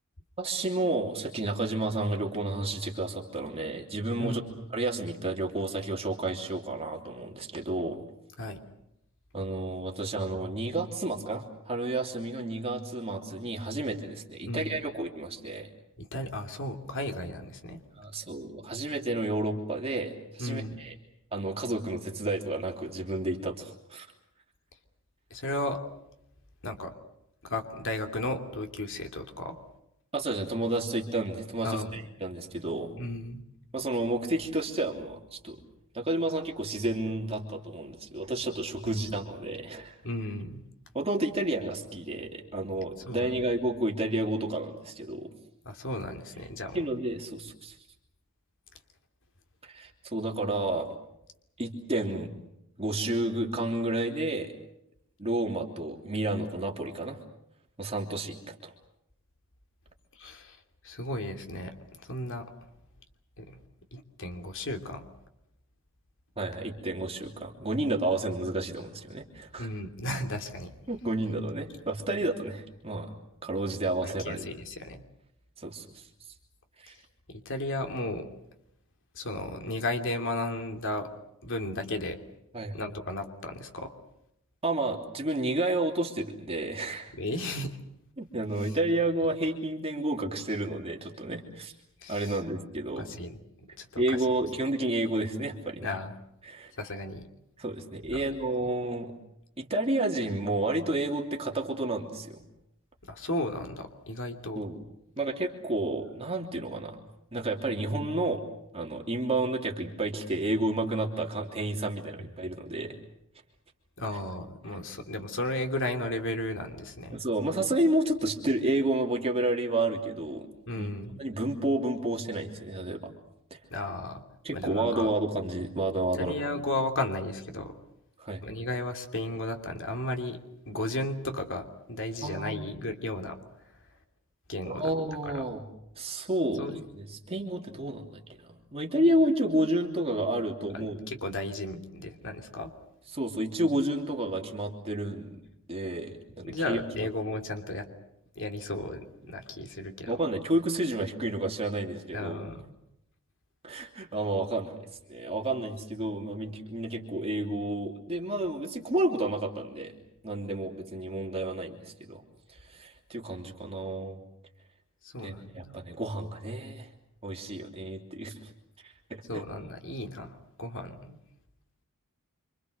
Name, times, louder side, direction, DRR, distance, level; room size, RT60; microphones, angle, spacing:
voice 1, 0.4-4.4 4.7-8.0 9.3-15.7 18.0-20.9 21.3-24.1 30.1-33.0 33.7-35.6 35.9-40.0 40.9-45.3 46.7-47.7 49.6-50.9 51.6-52.3 52.8-54.5 55.2-57.2 57.8-58.7 66.4-69.7 70.9-73.1 73.4-74.5 75.6-76.1 76.8-76.9 82.5-82.7 84.6-87.1 88.2-91.7 92.1-93.1 94.0-95.9 96.4-96.7 97.6-99.1 99.6-102.4 104.6-104.8 105.2-107.0 107.3-108.4 108.7-113.0 117.1-120.5 120.8-120.9 121.2-123.1 123.5-123.6 124.4-126.4 128.2-128.4 132.2-132.7 134.6-135.6 136.0-141.0 143.1-145.4 145.7-146.8 150.1-152.4 153.6-154.8 155.1-162.2 162.5-164.2 165.2-166.9 167.2-168.5 168.8-169.4, right 1 dB, 25° right, 1 dB, 3.1 m, -31 dB
voice 2, 14.5-14.8 16.0-17.8 20.4-20.8 25.3-25.8 26.6-26.9 27.4-29.6 31.6-32.0 33.0-33.4 38.8-39.0 40.0-40.6 43.1-43.3 45.6-46.9 60.1-60.6 60.8-62.5 63.4-63.6 63.9-65.1 69.6-70.7 74.0-75.0 77.3-78.3 79.1-81.1 81.4-82.2 82.7-83.9 87.2-87.8 92.0-92.4 93.0-94.3 95.8-96.1 96.8-97.3 98.1-98.2 98.6-98.7 103.0-104.6 112.2-112.3 114.0-117.2 120.7-121.2 123.7-124.2 124.5-125.1 126.1-127.7 128.4-130.4 130.7-133.4 134.5-134.9 135.2-135.4 136.6-136.8 140.7-142.7 146.4-147.9 148.3-150.2 152.1-152.7 165.0-165.8 169.3-171.2, left 1 dB, 60° left, 5 dB, 3.0 m, -34 dB
28.0 x 26.5 x 6.6 m, 0.81 s
head